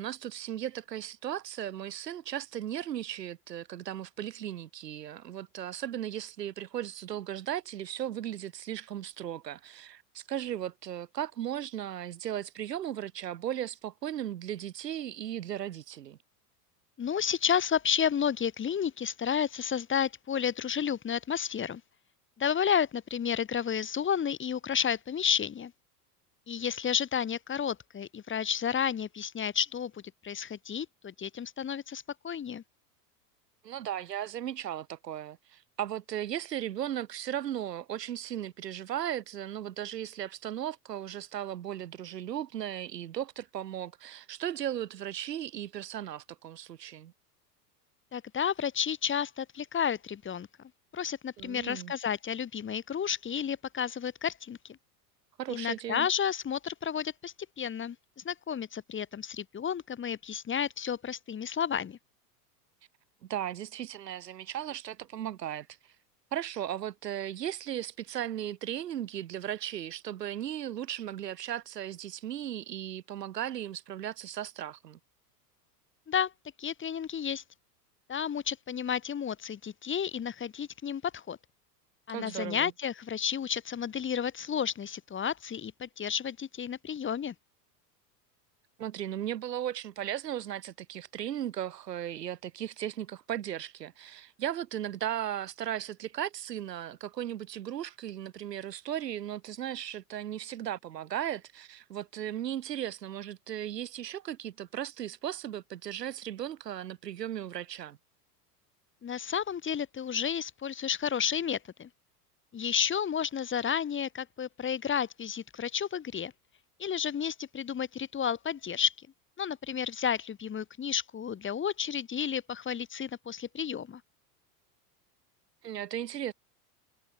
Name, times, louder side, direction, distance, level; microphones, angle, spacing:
voice 1, 0.0-16.2 33.6-47.1 51.4-51.9 55.4-56.1 63.3-65.7 66.3-75.0 82.1-82.7 88.8-108.0 125.6-126.3, right 11 dB, 85° right, 4.4 m, -36 dB
voice 2, 17.0-21.8 22.4-25.7 26.5-32.6 48.1-54.8 55.5-62.0 76.1-76.3 76.6-77.4 78.1-81.4 82.1-87.3 109.0-111.9 112.5-116.3 116.8-119.1 119.4-124.0, left 8 dB, 25° left, 3.1 m, -31 dB
hypercardioid pair, 105°, 48 cm